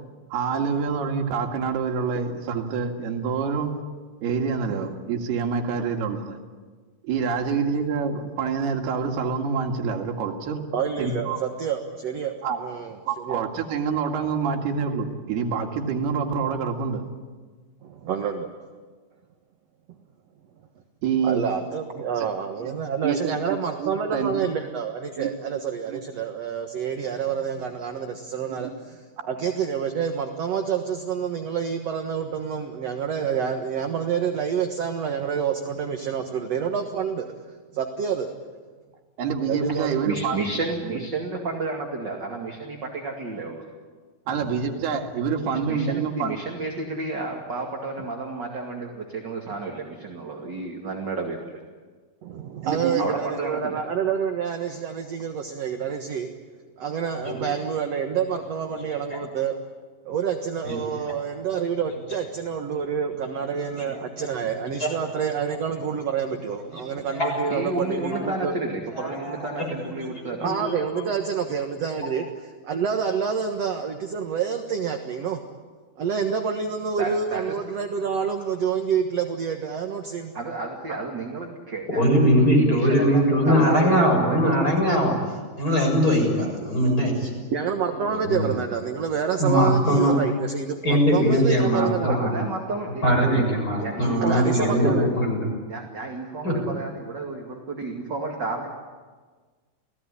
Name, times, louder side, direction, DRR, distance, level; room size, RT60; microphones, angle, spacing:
voice 1, 0.3-3.8 4.2-6.4 7.0-10.7 11.0-11.4 12.4-12.6 13.1-17.1 21.0-21.4 22.2-22.3 22.6-22.7 23.0-24.5 25.2-25.3 25.9-26.0 28.5-28.7 39.2-40.4 40.9-41.0 44.3-46.4 52.6-53.0, right 6 dB, 80° right, 3 dB, 4.1 m, -27 dB
voice 2, 10.7-13.4 17.8-18.5 21.2-37.3 37.7-38.3 39.5-40.1 44.3-44.8 52.2-56.3 56.8-59.6 60.0-68.5 70.4-72.3 72.6-75.4 76.0-80.3 87.5-92.3 94.2-95.2, right 7 dB, 55° right, 4 dB, 2.1 m, -28 dB
voice 3, 40.1-43.7 45.7-51.4 53.0-53.8 67.5-70.5 77.0-77.4 80.3-84.6 92.1-93.4 93.8-95.2 95.7-98.7, right 3 dB, 30° right, 1 dB, 2.5 m, -31 dB
voice 4, 68.9-69.8 70.2-70.5 81.9-85.2 85.6-87.3 88.1-88.5 89.4-90.1 90.8-92.3 93.0-95.5 96.4-96.6, equal, 20° left, 1 dB, 7.2 m, -21 dB
29.5 x 18.0 x 10.0 m, 1.4 s
omnidirectional pair, 4.5 m